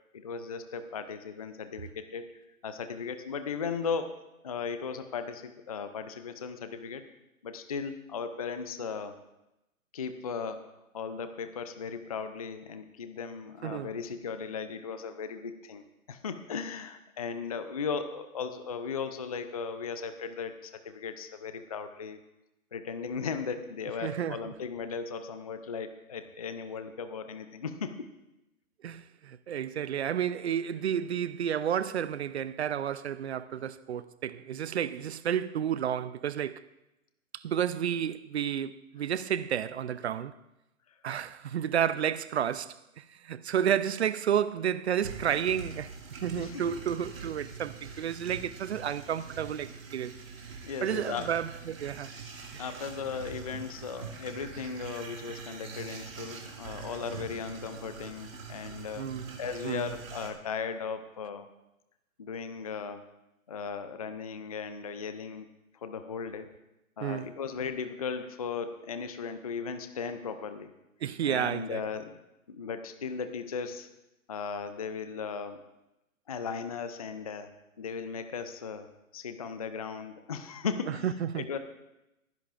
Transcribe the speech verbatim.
it was just a participant certificated uh, certificates. But even though uh, it was a particip uh, participation certificate, but still our parents uh, keep uh, all the papers very proudly and keep them uh, very securely, like it was a very big thing. And uh, we all also uh, we also like uh, we accepted that certificates very proudly, pretending them that they were Olympic medals or somewhat like at any World Cup or anything. Exactly. I mean, i- the the the award ceremony, the entire award ceremony after the sports thing, is just like it just felt too long because like because we we we just sit there on the ground with our legs crossed. So they're just like so they they're just crying to to to win something because like it's such an uncomfortable experience. But Yes, it's, yes. uh, Uh, but, but yeah. after the events, uh, everything uh, which was conducted in school, uh, all are very uncomforting. And uh, Mm, as we mm, are uh, tired of uh, doing uh, uh, running and yelling for the whole day, uh, it mm. was very difficult for any student to even stand properly. Yeah, And uh, exactly. but still, the teachers uh, they will uh, align us, and uh, they will make us uh, sit on the ground. It was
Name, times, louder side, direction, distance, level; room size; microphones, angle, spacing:
voice 1, 0.1-7.0 7.4-9.1 9.9-22.2 22.7-28.0 40.9-41.0 46.4-46.8 50.6-51.3 52.6-59.1 59.4-61.5 62.2-63.0 63.5-66.5 67.0-70.7 71.2-72.2 72.5-73.9 74.3-75.6 76.3-81.6, left 5 dB, 30° left, 0.4 m, -37 dB
voice 2, 24.0-24.5 28.8-36.6 37.3-40.3 41.0-45.9 46.2-50.1 50.8-52.1 52.5-52.6 59.0-59.4 59.6-59.9 67.0-67.3 71.0-71.8 81.0-81.5, right 9 dB, 50° right, 0.5 m, -31 dB
garbage disposal, 45.0-60.3, right 5 dB, 65° right, 2.6 m, -44 dB
24.5 x 10.5 x 2.5 m
hypercardioid pair, 145°, 43 cm